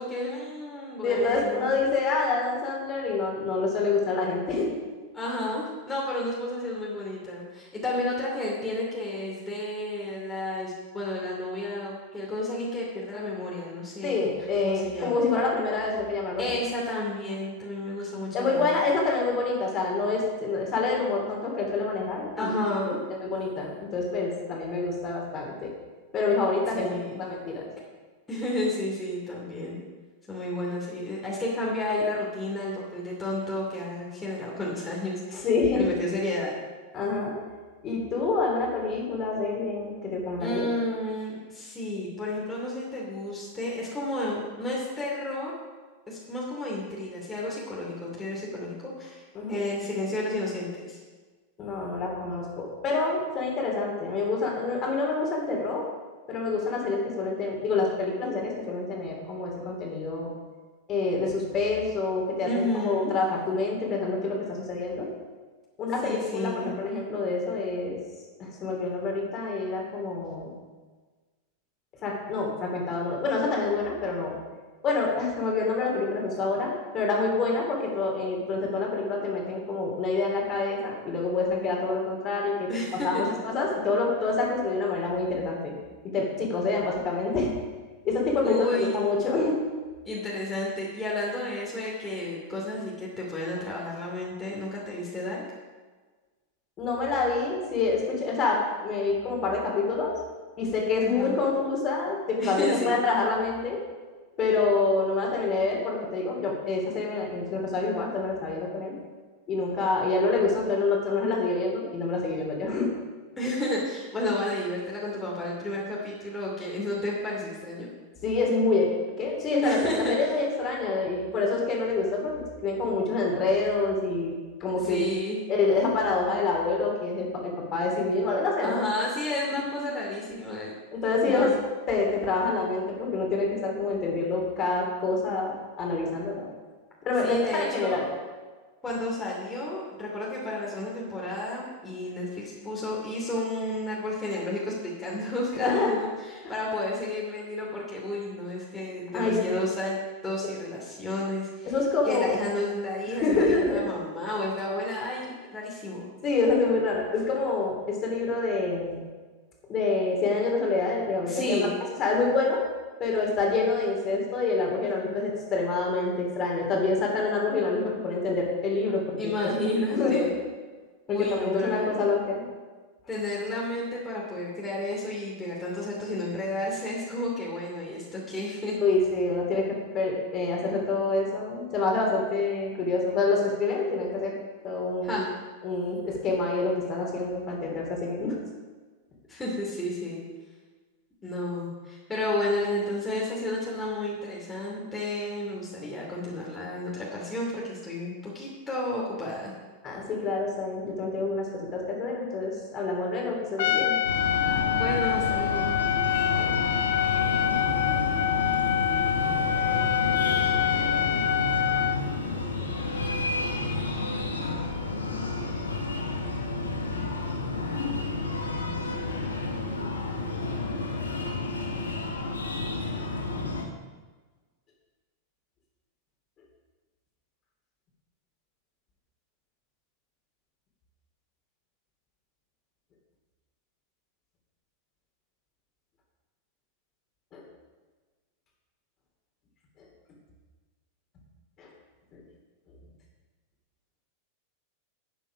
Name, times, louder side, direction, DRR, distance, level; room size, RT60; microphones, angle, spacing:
voice 1, 0.0-1.7 5.1-15.2 16.4-18.8 22.4-23.0 26.8-27.2 28.3-29.8 30.3-35.5 35.7-36.6 40.4-45.6 46.1-49.2 49.5-51.0 62.4-63.1 66.0-66.7 82.7-83.2 88.4-89.0 90.1-95.4 101.0-101.4 102.4-103.0 113.4-117.9 119.6-120.1 124.8-125.4 128.6-130.7 131.3-131.5 137.2-138.1 138.8-146.1 146.5-150.0 150.2-151.7 152.0-156.0 161.3-161.7 169.2-170.3 171.1-171.9 173.1-178.8 185.0-185.3 189.3-190.2 191.2-199.5 204.7-205.8, left 1 dB, 15° left, -5 dB, 2.8 m, -31 dB
voice 2, 1.0-4.8 14.0-16.5 18.3-25.7 26.1-26.9 27.2-27.7 35.3-35.8 36.9-37.4 37.8-40.7 49.3-49.6 51.6-55.8 56.3-60.3 60.9-65.1 65.8-68.0 68.4-70.5 72.0-74.3 74.8-85.7 86.1-87.5 88.0-89.6 96.8-100.2 100.6-103.8 104.4-108.9 109.5-112.9 118.2-118.9 119.2-122.3 122.6-124.3 124.6-125.0 125.5-128.8 129.8-129.9 130.9-131.5 131.9-136.5 137.0-138.1 145.6-145.9 146.4-146.5 149.1-149.7 151.6-152.4 153.1-153.9 156.2-159.0 159.7-161.7 162.0-162.6 163.0-170.3 171.1-172.4 178.8-184.3 184.6-185.3 185.6-188.4 199.8-204.0 206.3-206.5 237.3-237.5 241.6-241.7 242.1-242.2, left 3 dB, 30° left, -1 dB, 3.3 m, -27 dB
Trumpet, 203.6-212.0, left 12 dB, 55° left, 0.5 m, -26 dB
Breathing, 204.0-223.7, left 2 dB, 75° left, 1.3 m, -30 dB
12.0 x 9.1 x 5.1 m, 1.3 s
figure-of-eight pair, 90°, 0 cm